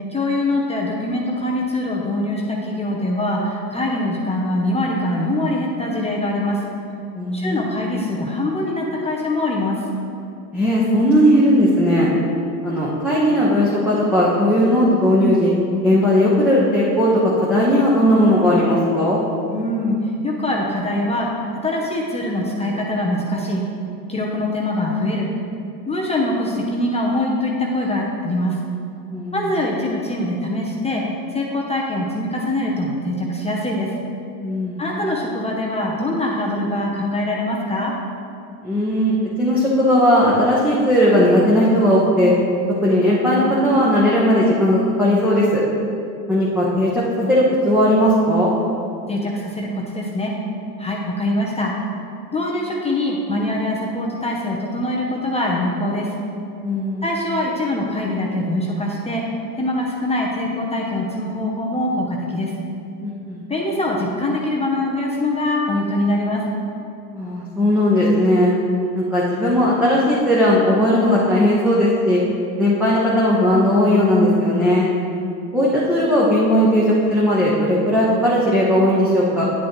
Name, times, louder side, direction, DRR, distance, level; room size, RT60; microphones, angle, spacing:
voice 1, 0.1-6.6 7.3-9.8 19.5-23.6 24.1-25.3 25.9-28.6 29.3-31.0 31.3-33.9 34.8-37.9 49.1-50.4 50.8-51.7 52.3-56.1 57.0-59.3 59.6-62.5 63.5-66.5, left 1 dB, 15° left, -2 dB, 0.7 m, -23 dB
voice 2, 7.1-7.6 10.5-12.1 12.6-15.5 15.8-19.2 29.1-29.4 34.4-34.8 38.6-42.3 42.8-45.6 46.3-48.5 56.6-57.0 63.0-63.4 67.1-68.6 68.9-72.2 72.6-74.9 75.5-79.4, equal, 5° right, -7 dB, 1.1 m, -17 dB
10.0 x 6.1 x 3.1 m, 2.6 s
supercardioid pair, 105°, 49 cm